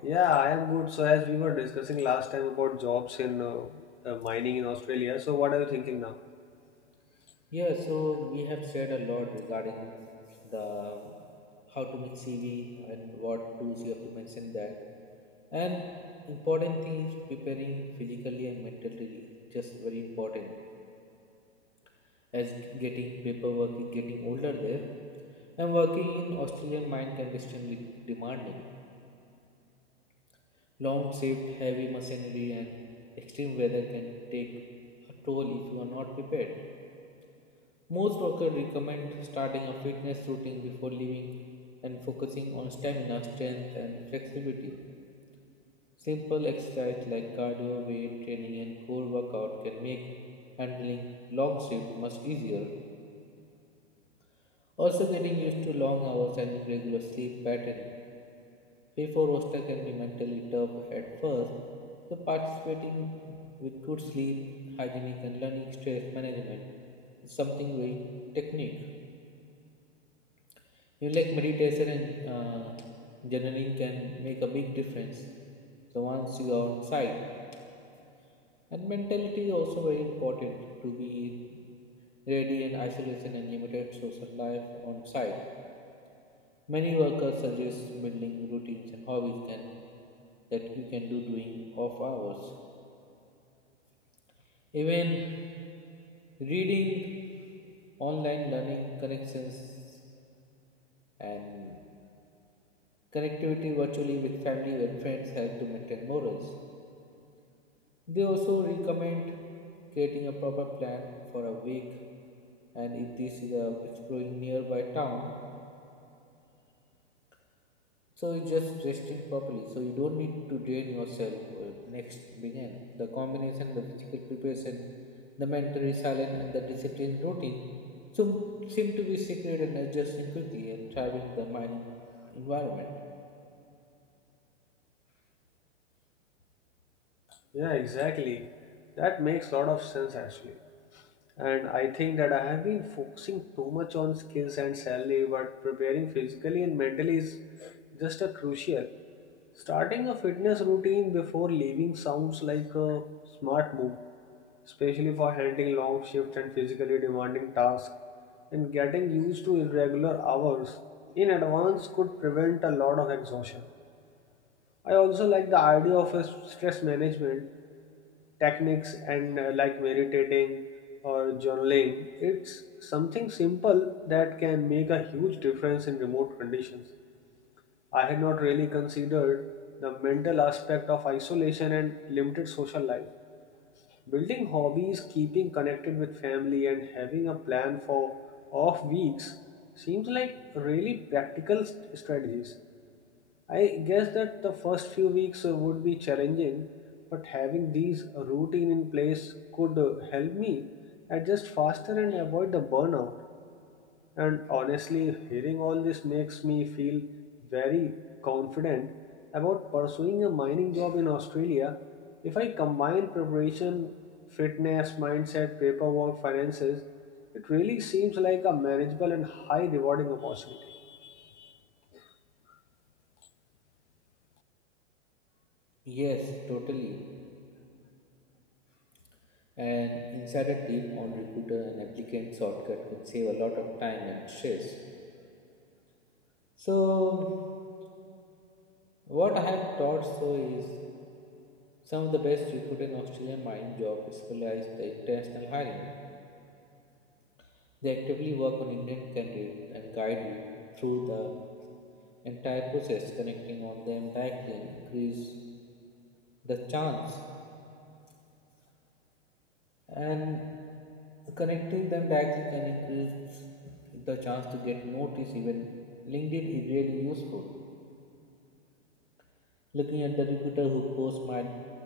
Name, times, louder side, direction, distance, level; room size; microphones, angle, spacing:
voice 1, 0.0-6.2 137.5-138.5 139.0-140.6 141.4-148.9 149.7-153.1 153.4-154.0 154.8-157.9 158.5-160.8 161.2-163.7 164.8-167.5 168.4-170.7 171.0-176.8 177.9-179.5 179.8-183.1 184.1-188.2 188.5-189.4 189.8-192.5 193.5-196.7 197.1-200.7 201.1-203.2 204.2-207.1 207.5-208.0 208.2-209.0 209.3-211.8 212.2-213.9 214.4-216.8 217.3-221.5, left 9 dB, 70° left, 0.8 m, -28 dB
voice 2, 7.5-9.9 10.4-11.2 11.7-14.8 15.5-15.8 16.3-19.2 19.5-20.5 22.3-24.8 25.6-28.6 30.8-32.8 33.2-34.5 35.2-36.5 37.9-41.3 41.8-44.8 46.0-50.0 50.6-52.7 54.8-57.9 59.0-61.5 62.1-64.4 64.7-66.6 67.2-68.0 68.3-68.7 71.0-72.7 73.2-75.2 75.9-77.2 78.7-80.6 80.8-81.4 82.3-85.4 86.7-89.7 90.5-92.5 94.7-95.4 96.4-97.1 98.0-100.0 101.2-101.8 103.1-106.5 108.1-109.3 110.0-111.9 112.7-115.3 118.2-124.9 125.4-127.6 128.1-131.9 132.3-132.9 225.9-227.0 229.6-234.8 236.6-237.3 239.1-240.7 241.9-245.9 247.8-250.4 250.7-251.3 252.2-255.3 256.4-257.2 259.9-260.5 261.3-265.7 266.1-267.5 269.7-271.5, left 2 dB, 85° left, 2.1 m, -32 dB
27.5 x 17.5 x 9.4 m
figure-of-eight pair, 110°, 36 cm